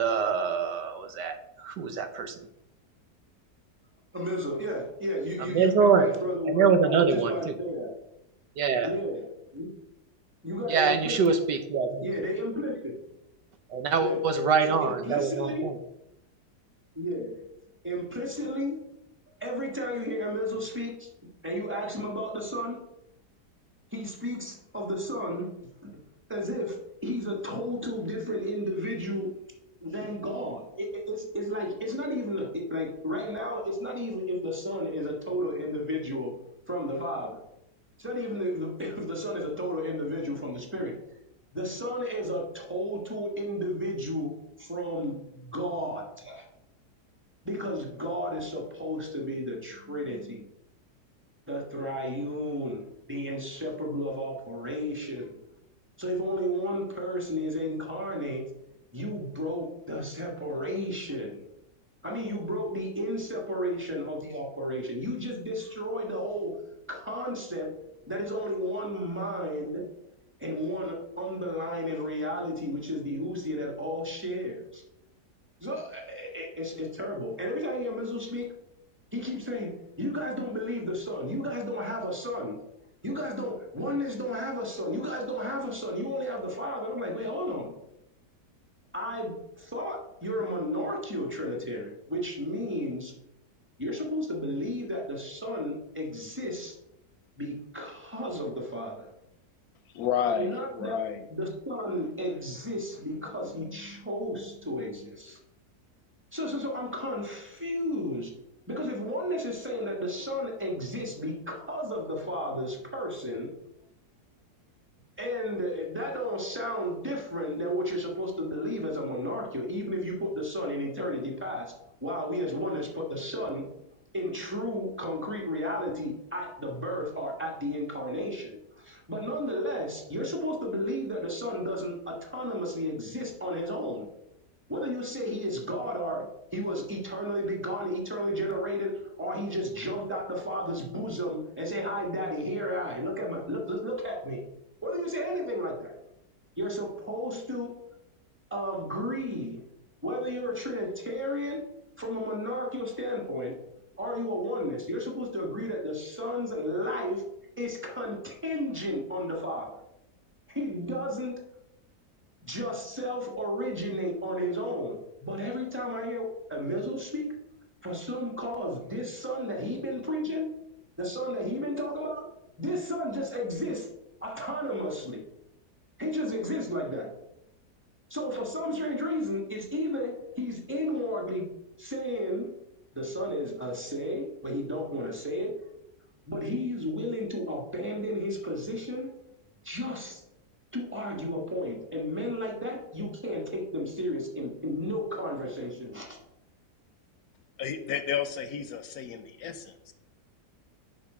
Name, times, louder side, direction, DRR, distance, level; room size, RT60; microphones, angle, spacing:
voice 1, 0.0-2.5 5.4-6.1 6.5-7.5 8.6-8.9 10.7-12.1 13.7-15.8, right 5 dB, 90° right, 8 dB, 1.5 m, -25 dB
voice 2, 4.1-7.9 8.8-9.2 9.5-9.7 10.4-11.2 12.0-12.9 14.0-14.2 14.8-15.7 16.9-17.4 17.8-18.8 19.4-21.1 21.4-22.8 23.9-25.5 25.8-25.9 26.3-29.3 29.8-36.3 36.7-37.4 38.0-40.9 41.5-44.3 44.6-46.4 47.4-50.5 51.5-55.3 56.0-58.4 58.9-61.4 62.0-66.5 66.9-67.7 68.1-69.8 70.4-74.8 75.6-78.5 79.1-82.6 83.0-87.7 88.9-93.1 93.8-96.7 97.4-99.1 100.3-101.0 101.3-105.4 106.3-108.3 108.7-113.5 115.2-121.7 122.0-123.7 124.1-134.1 134.7-144.4 144.8-145.9 146.6-147.7 148.5-149.6 150.0-151.6 152.0-153.5 154.0-157.2 157.6-159.8 160.5-161.3 162.4-167.3 167.8-170.5 171.0-172.2 172.6-173.9 174.2-175.2 176.0-177.1 178.1-181.5 181.8-182.5 182.9-185.5 186.3-189.1 189.6-190.2 190.7-196.2, equal, 10° right, 0 dB, 1.3 m, -33 dB
voice 3, 99.9-101.2 197.6-199.9, left 8 dB, 70° left, 9 dB, 1.0 m, -31 dB
6.5 x 5.6 x 4.9 m, 0.83 s
omnidirectional pair, 1.8 m